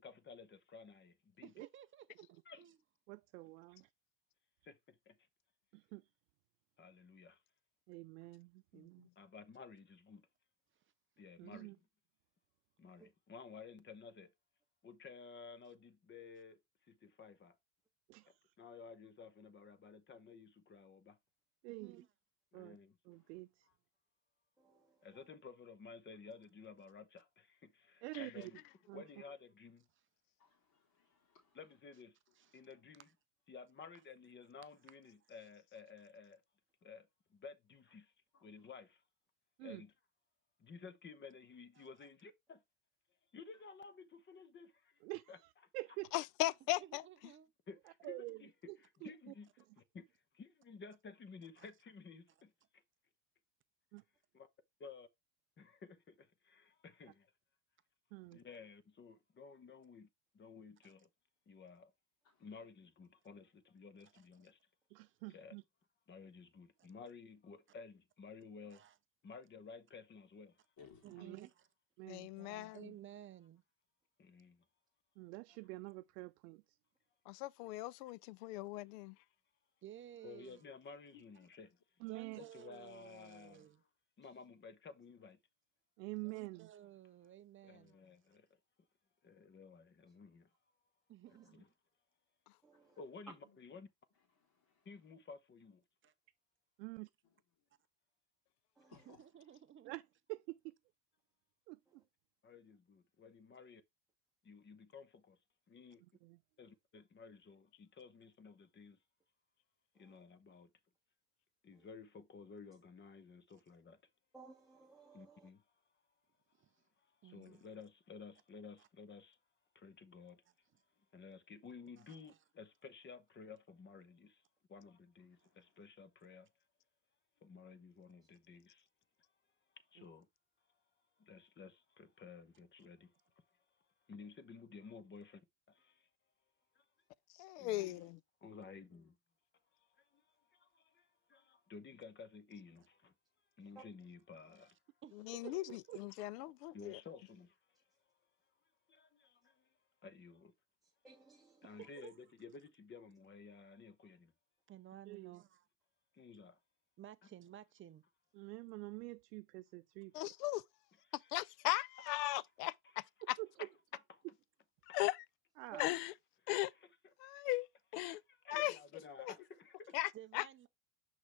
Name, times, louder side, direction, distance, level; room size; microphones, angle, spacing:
voice 1, 0.0-1.5 2.5-2.6 4.6-5.2 6.8-7.4 9.2-10.3 11.2-11.8 12.8-14.3 14.8-16.6 16.9-17.6 18.3-21.2 22.5-23.0 25.0-28.6 28.9-29.9 31.5-32.2 32.5-33.1 33.5-36.4 36.8-38.1 38.4-39.0 39.6-39.9 40.6-42.6 43.3-44.7 45.3-45.4 47.7-49.5 49.8-50.1 50.3-52.8 54.3-54.5 54.8-55.1 55.6-57.3 58.3-60.1 60.3-61.1 61.5-61.9 62.4-64.6 65.3-65.5 66.1-68.9 69.2-70.6 71.2-71.3 72.5-72.7 74.2-74.6 78.9-79.0 80.2-81.7 82.4-83.7 84.2-85.4 87.6-88.5 89.2-90.5 91.4-91.7 93.0-93.3 93.6-93.9 94.8-95.8 102.4-103.8 104.4-105.4 105.7-106.0 106.6-109.0 109.9-110.7 111.6-114.0 115.1-115.6 117.0-119.4 119.7-120.4 121.1-124.4 124.7-126.5 127.4-128.9 129.8-130.3 131.2-133.4 134.1-135.4 135.7-136.1 136.7-136.8 137.6-138.0 138.4-139.2 139.9-143.1 143.6-144.8 146.7-147.6 148.9-149.7 150.0-150.5 151.6-154.3 156.1-156.6 161.1-161.3 161.6-161.7 162.3-163.0 164.1-164.2 164.9-165.0 166.8-166.9 168.0-170.0, left 5 dB, 20° left, 1.0 m, -55 dB
voice 2, 1.4-2.8 10.7-10.9 21.7-22.1 32.3-32.6 41.8-41.9 46.8-47.5 51.6-51.7 60.8-60.9 64.4-64.5 65.0-65.2 66.8-66.9 68.7-69.0 71.0-71.7 72.4-73.6 78.1-78.2 79.8-80.6 82.0-83.8 86.2-87.9 91.1-91.7 96.0-96.1 99.1-99.9 116.6-116.8 117.2-117.7 118.8-118.9 122.0-122.4 125.4-125.5 137.9-138.1 145.0-146.0 151.8-152.2 154.7-155.6 157.0-158.0 170.1-170.7, right 11 dB, 25° right, 0.5 m, -56 dB
voice 3, 3.1-3.9 5.7-6.0 7.9-9.1 11.4-11.8 18.1-18.4 21.6-21.9 22.5-22.8 23.1-23.7 28.0-28.3 28.9-29.0 39.6-39.8 45.0-46.1 48.0-48.4 48.7-49.1 53.9-54.0 58.1-58.4 64.9-65.6 71.1-71.4 72.0-72.3 75.2-76.8 82.0-82.4 86.0-86.7 96.8-97.1 99.8-100.0 100.3-100.7 101.7-102.0 106.2-106.4 145.4-145.5 155.1-155.4 158.3-160.1 163.4-163.7 165.6-165.9, right 23 dB, 85° right, 0.6 m, -47 dB
voice 4, 24.6-25.3 75.5-75.6 91.3-91.5 92.6-93.0 93.3-93.4 98.7-98.9 101.9-102.0 109.9-110.2 111.7-111.9 114.3-115.5 128.2-128.3 137.7-137.9 143.7-143.8 150.8-151.9 165.7-166.0, right 5 dB, ahead, 1.5 m, -59 dB
voice 5, 30.4-31.7 32.3-32.9 38.3-38.7 43.5-43.6 62.2-62.6 70.8-71.3 80.9-81.3 81.7-81.8 92.7-92.8 93.4-93.6 94.2-95.1 97.2-97.7 98.9-99.6 125.2-125.8, left 6 dB, 45° left, 3.7 m, -67 dB
voice 6, 46.1-47.0 72.1-72.8 77.3-79.1 137.4-138.2 145.3-147.0 160.1-160.6 161.3-162.7 164.9-165.2 165.8-166.1 166.5-166.7 167.2-167.7 167.9-168.2 168.5-168.7 169.2-169.3 169.9-170.4, left 18 dB, 75° left, 0.6 m, -38 dB
6.2 x 4.9 x 3.3 m
supercardioid pair, 120°, 49 cm